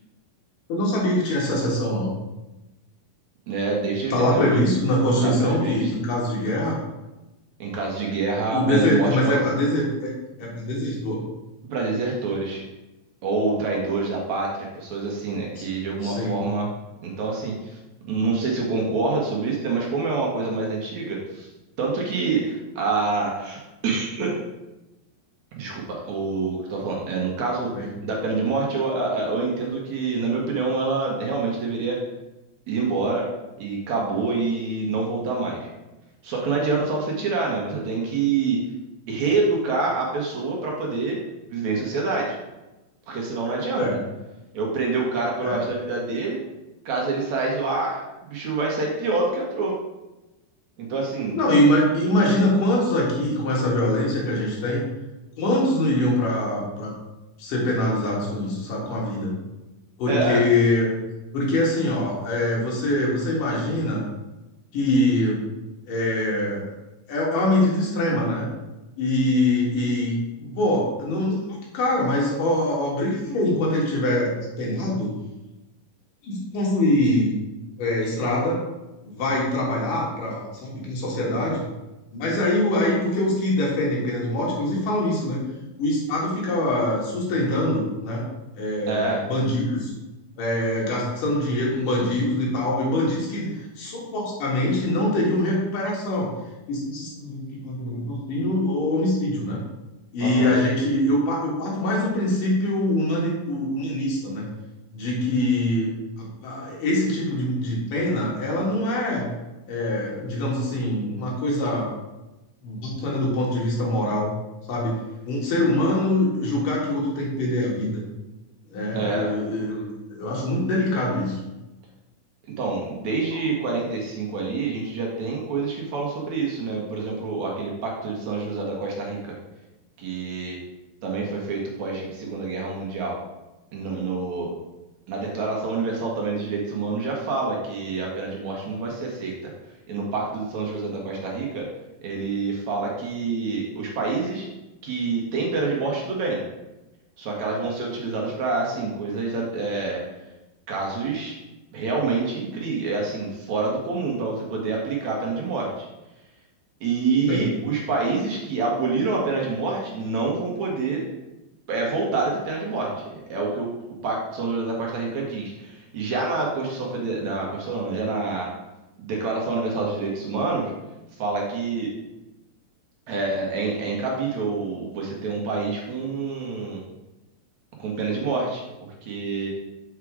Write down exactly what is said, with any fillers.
Eu não sabia que tinha essa exceção, não. né? Desde Está lá previsto na tá Constituição que, em previsto. caso de guerra, Em caso de guerra, a o pena de deser... morte mas é pode para deser... é, é para desertor. para desertores ou traidores da pátria, pessoas assim, né? Que de alguma Sim. forma. Então, assim, não sei se eu concordo sobre isso, né? Mas como é uma coisa mais antiga, tanto que a. Desculpa, o que eu tô falando. É, no caso Tudo bem. da pena de morte, eu, a- a- eu entendo que, na minha opinião, ela realmente deveria ir embora e acabou e não voltar mais. Só que não adianta só você tirar, né? Você tem que reeducar a pessoa para poder viver em sociedade. Porque senão não adianta. É, Eu prender o cara pelo resto é. da vida dele, caso ele saia de lá, o bicho vai sair pior do que entrou. Então, assim, Não, ima- imagina quantos aqui, com essa violência que a gente tem, quantos não iriam para ser penalizados com isso, sabe, com a vida? é, Porque, porque assim, ó, é, você, você imagina que é, é uma medida extrema, né? E, e pô, não, cara, mas ó, ó, ele, enquanto ele estiver penado, construir é, estrada, vai trabalhar para, sabe, para a sociedade, mas aí, o- aí, porque os que defendem pena de morte, inclusive, falam isso, né? O Estado fica ah, sustentando, né, é, é, bandidos, é, gastando dinheiro com bandidos e tal, e bandidos que supostamente não teriam recuperação. Isso se equipara a latrocínio ou homicídio, né? E a aham, gente, eu, pa- eu parto mais do princípio humani- humanista, né? De que a- a- esse tipo de, de pena, ela não é, é, digamos assim, uma coisa bacana do ponto de vista moral, sabe? Um ser humano julgar que o outro tem que perder a vida, né? é. Eu, eu, eu acho muito delicado isso. Então, desde quarenta e cinco ali, a gente já tem coisas que falam sobre isso, né? Por exemplo, aquele Pacto de São José da Costa Rica, que também foi feito pós-Segunda Guerra Mundial. No, no- na Declaração Universal também dos Direitos Humanos já fala que a pena de morte não vai ser aceita. E no Pacto de São José da Costa Rica, ele fala que os países que têm pena de morte, tudo bem. Só que elas vão ser utilizadas para, assim, coisas, é, casos realmente incríveis, é, assim, fora do comum, para você poder aplicar a pena de morte. E Sim. os países que aboliram a pena de morte não vão poder é, voltar a ter pena de morte. É o que o, o Pacto de São José da Costa Rica diz. Já na Constituição Federal, na Constituição não, já na Declaração Universal dos Direitos Humanos, fala que é, é, é incabível você ter um país com, com pena de morte, porque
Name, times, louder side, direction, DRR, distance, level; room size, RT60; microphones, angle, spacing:
voice 1, 0.7-2.1 4.1-6.8 8.5-10.1 10.4-11.2 16.0-16.4 27.7-27.9 43.8-43.9 45.4-45.6 51.3-54.9 55.4-56.9 57.4-59.3 60.0-60.9 61.3-64.0 64.7-65.4 65.9-66.7 67.1-68.5 69.0-71.4 71.7-75.1 76.2-77.4 77.8-78.6 79.0-81.6 82.1-85.4 85.8-88.2 88.5-89.9 90.4-93.5 93.8-96.3 96.7-99.6 100.1-104.5 104.9-105.9 106.2-109.3 109.7-111.9 112.6-114.3 114.7-115.0 115.2-118.0 118.7-119.8 120.1-121.4 157.3-157.5, left 1 dB, 60° left, -4 dB, 3.1 m, -23 dB
voice 2, 3.5-4.6 5.2-5.9 7.6-9.4 11.7-12.7 13.2-14.5 14.8-16.7 17.0-17.8 18.1-21.5 21.8-24.4 25.6-27.7 28.0-32.0 32.7-33.3 33.6-35.7 36.2-38.6 39.1-41.2 41.5-42.4 43.1-43.9 44.5-46.4 46.9-49.7 50.8-51.4 60.1-60.4 88.9-89.2 100.2-100.5 118.9-119.3 122.6-129.3 130.0-130.6 131.0-133.2 133.7-134.5 135.1-139.5 139.9-141.7 142.0-144.5 144.8-146.4 147.2-150.0 150.7-151.4 151.7-155.9 156.8-161.0 161.7-163.7 164.0-168.5 169.0-170.7 171.2-171.9 173.1-176.8 177.8-178.6 179.0-179.5, right 4 dB, 65° right, -1 dB, 1.9 m, -26 dB
6.6 x 4.8 x 4.8 m, 1.0 s
omnidirectional pair, 4.5 m